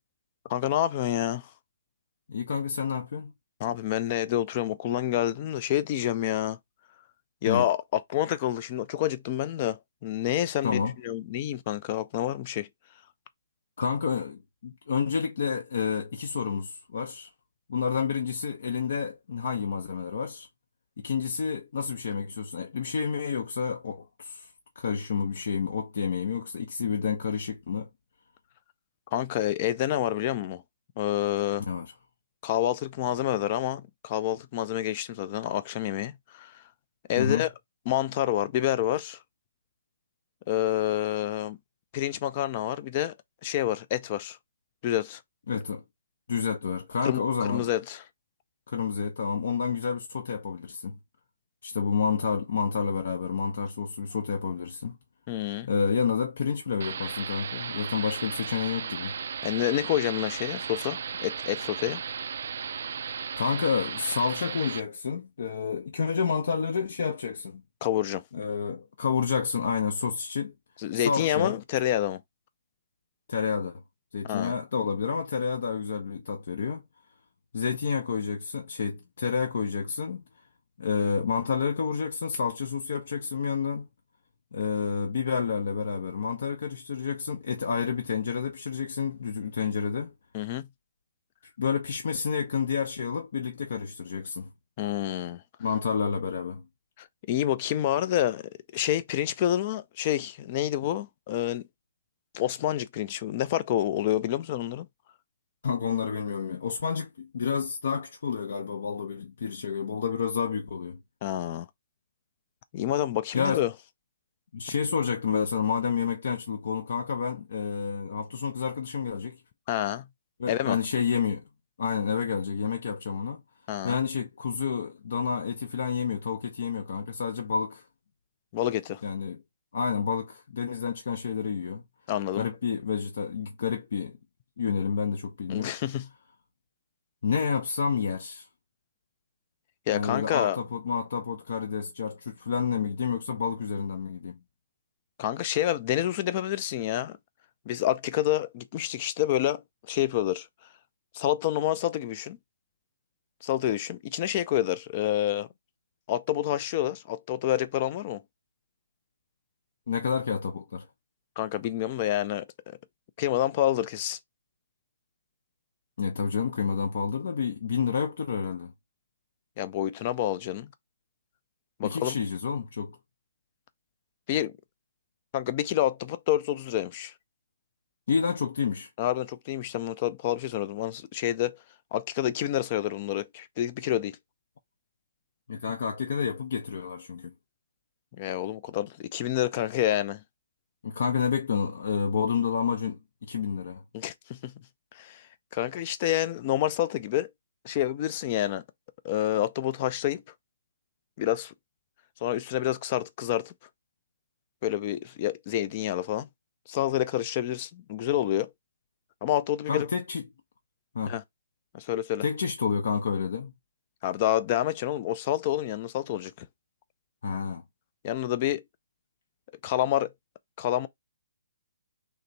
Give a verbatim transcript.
Kanka ne yapıyorsun ya? İyi kanka sen ne yapıyorsun? Ne yapayım, ben de evde oturuyorum, okuldan geldim de şey diyeceğim ya. Ya Hı, aklıma takıldı, şimdi çok acıktım ben de. Ne yesem diye tamam. düşünüyorum. Ne yiyeyim kanka, aklına var mı şey? Kanka öncelikle e, iki sorumuz var. Bunlardan birincisi elinde hangi malzemeler var? İkincisi nasıl bir şey yemek istiyorsun? Etli bir şey mi yoksa ot karışımı bir şey mi? Ot yemeği mi yoksa ikisi birden karışık mı? Kanka e- evde ne var biliyor musun? Ee, Ne var? Kahvaltılık malzeme var ama kahvaltılık malzeme geçtim zaten, akşam yemeği. Hı hı. Evde mantar var, biber var. ee, Pirinç makarna var, bir de şey var, et var. Düz et. Evet. Düz et var. Kanka Kırm- o kırmızı zaman et. kırmızı et tamam. Ondan güzel bir sote yapabilirsin. İşte bu mantar mantarla beraber mantar soslu bir sote yapabilirsin. Hı. Ee, yanına da pirinç pilavı yaparsın kanka. Zaten başka bir seçeneğin yok gibi. E ne, ne koyacağım ben şeye, sosa? Et, et soteye. Kanka salça koyacaksın. Ee, ilk önce mantarları şey yapacaksın. Kavuracağım. Ee, kavuracaksın aynen sos için. Z- Zeytinyağı mı, Salça, tereyağı da mı? tereyağı da. Ha. Zeytinyağı da olabilir ama tereyağı daha güzel bir tat veriyor. Zeytinyağı koyacaksın. Şey tereyağı koyacaksın. Ee, mantarları kavuracaksın. Salça sosu yapacaksın bir yandan. Ee, biberlerle beraber mantarı karıştıracaksın. Eti ayrı bir tencerede pişireceksin. Düdüklü tencerede. Hı hı. Böyle pişmesine yakın diğer şey alıp birlikte karıştıracaksın. Hmm. Mantarlarla beraber. İyi, bakayım bari de şey, pirinç pilavı mı, şey neydi bu? Ee, Osmancık pirinç. Ne farkı oluyor biliyor musun onların? Kanka onları bilmiyorum ya. Osmancık biraz daha küçük oluyor galiba Baldo bir Piriç'e göre. Baldo biraz daha büyük oluyor. Ha. İyi, madem bakayım da Ya bir. şey soracaktım ben sana. Madem yemekten açıldık konu kanka ben e, hafta sonu kız arkadaşım gelecek. Ha. Ve Eve mi? yani şey yemiyor. Aynen eve gelecek. Yemek yapacağım ona. Ha. Yani şey kuzu, dana eti falan yemiyor. Tavuk eti yemiyor kanka. Sadece balık. Balık eti. Yani aynen balık denizden çıkan şeyleri yiyor. Anladım. Garip bir vejeta, garip bir yönelim ben de çok bilmiyorum. Ne yapsam yer. Ya Yani böyle kanka, ahtapot, mahtapot, karides, carçurt falan mi gideyim yoksa balık üzerinden mi gideyim? kanka şey var, deniz usulü yapabilirsin ya. Biz Akika'da gitmiştik, işte böyle şey yapıyorlar. Salata, normal salata gibi düşün. Salatayı düşün. İçine şey koyuyorlar. Ee, ahtapot haşlıyorlar. Ahtapota verecek paran var mı? Ne kadar ki ahtapotlar? Kanka bilmiyorum da yani, e, kıymadan pahalıdır kesin. Ne tabii canım kıymadan pahalıdır da bir bin lira yoktur herhalde. Ya boyutuna bağlı canım. İki kişi Bakalım. yiyeceğiz oğlum çok. Bir kanka, bir kilo ahtapot dört yüz otuz liraymış. İyi lan çok değilmiş. Harbiden çok değilmiş. Ben bunu ta- pahalı bir şey sanıyordum. Bana şeyde Akika'da iki bin lira sayıyorlar bunları. Bir, bir kilo değil. Ya kanka hakikaten yapıp getiriyorlar çünkü. Ya oğlum, o kadar iki bin lira kanka yani. Kanka ne bekliyorsun? Ee, Bodrum'da lahmacun iki bin lira. Kanka işte yani normal salata gibi şey yapabilirsin yani. Ee, ahtapotu haşlayıp biraz, sonra üstüne biraz kızart kızartıp böyle bir ya- zeytinyağlı falan salatayla karıştırabilirsin. Güzel oluyor. Ama ahtapotu bir Kanka kere. tek çeşit. Heh, söyle söyle. Tek çeşit oluyor kanka öyle de. Abi daha devam edeceksin oğlum. O salata oğlum, yanına salata olacak. Ha. Yanına da bir kalamar kalamar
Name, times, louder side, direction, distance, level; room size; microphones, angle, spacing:
voice 1, 0.5-1.5 3.6-6.6 7.4-12.7 29.1-30.6 31.0-31.7 32.4-36.6 37.1-37.5 37.9-39.2 40.5-41.6 41.9-43.1 43.4-44.4 44.8-45.2 47.0-48.0 55.3-55.7 59.4-62.0 67.8-68.2 70.8-72.2 74.3-74.5 90.3-90.7 94.8-95.4 97.0-101.7 102.3-104.9 111.2-111.7 112.7-113.7 119.7-120.0 120.5-120.8 123.7-124.0 128.5-129.0 132.1-132.5 135.5-136.1 139.9-140.6 145.2-147.2 147.7-149.6 149.9-150.5 151.1-152.4 153.4-155.5 156.1-158.2 161.4-162.8 163.2-164.2 169.6-170.7 171.8-172.2 174.3-174.6 175.3-177.1 179.0-181.6 181.9-184.2 188.2-190.2 193.9-194.5 194.9-195.2 195.5-197.3 197.6-198.6 199.0-200.2 201.2-201.5 202.2-203.5 204.6-206.3 206.7-208.5 209.2-209.9 211.1-211.2 211.7-212.2 214.0-216.5 218.0-218.6 219.6-220.1 220.6-220.9, left 12 dB, 30° left, 0.4 m, -28 dB
voice 2, 2.3-3.3 7.5-7.7 10.6-10.9 13.8-17.3 17.7-20.5 21.0-24.5 24.8-27.9 31.7-31.9 37.2-37.4 45.5-45.8 46.3-47.7 48.7-51.0 51.6-55.0 55.7-59.1 63.4-67.6 68.3-70.5 70.9-71.6 73.3-73.8 74.1-76.8 77.5-80.2 80.8-83.9 84.5-90.1 91.6-94.5 95.6-96.6 105.6-111.0 113.3-113.6 114.5-119.4 120.4-121.4 121.8-123.4 123.8-127.8 129.0-129.4 129.7-131.8 132.4-134.2 134.6-135.7 137.2-138.5 139.9-144.4 159.9-160.9 166.0-168.7 171.8-173.0 178.1-178.9 185.5-187.3 190.8-193.8 209.7-210.2 210.9-211.2 212.2-213.5 217.2-217.6, left 6 dB, 60° left, 0.7 m, -29 dB
sound 1, 56.8-64.8, right 6 dB, 60° right, 0.3 m, -35 dB
3.3 x 2.9 x 3.9 m
hypercardioid pair, 165°, 0 cm